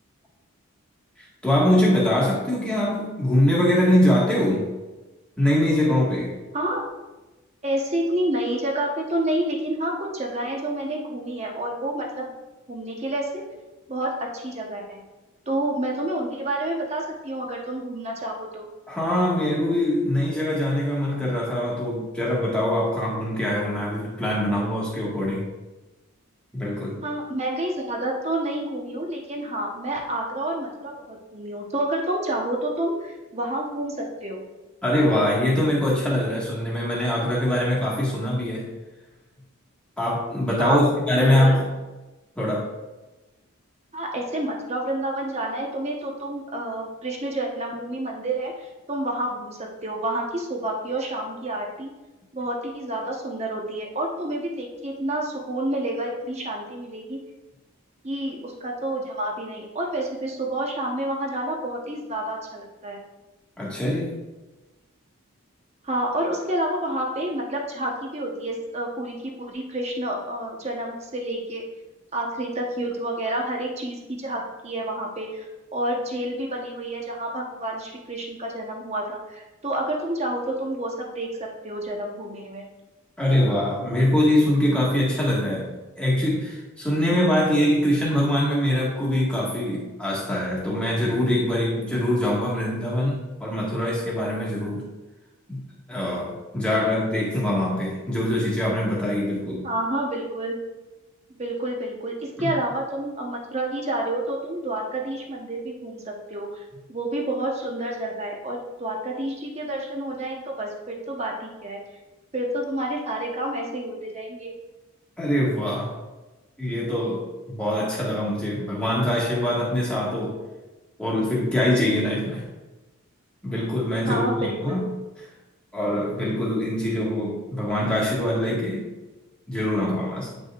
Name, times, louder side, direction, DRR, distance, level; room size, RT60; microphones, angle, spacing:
voice 1, 1.2-4.7 5.4-6.4 18.9-25.5 26.5-27.0 34.8-38.7 40.0-41.7 42.4-42.7 63.6-64.2 83.2-94.9 95.5-95.6 95.9-99.7 102.4-102.5 115.2-115.9 116.6-120.4 121.0-122.4 123.4-124.9 125.7-128.9 129.5-130.4, left 1 dB, 5° left, -6 dB, 1.6 m, -23 dB
voice 2, 6.5-6.9 7.6-12.3 12.7-13.4 13.9-15.0 15.5-18.7 27.0-34.4 40.6-40.9 41.2-41.6 43.9-51.9 52.3-57.2 58.0-63.0 65.8-71.6 72.1-82.6 99.6-100.6 101.3-106.6 106.9-111.8 112.3-114.5 124.1-124.8, right 1 dB, 30° right, 0 dB, 1.0 m, -29 dB
9.0 x 5.3 x 2.4 m, 1.1 s
head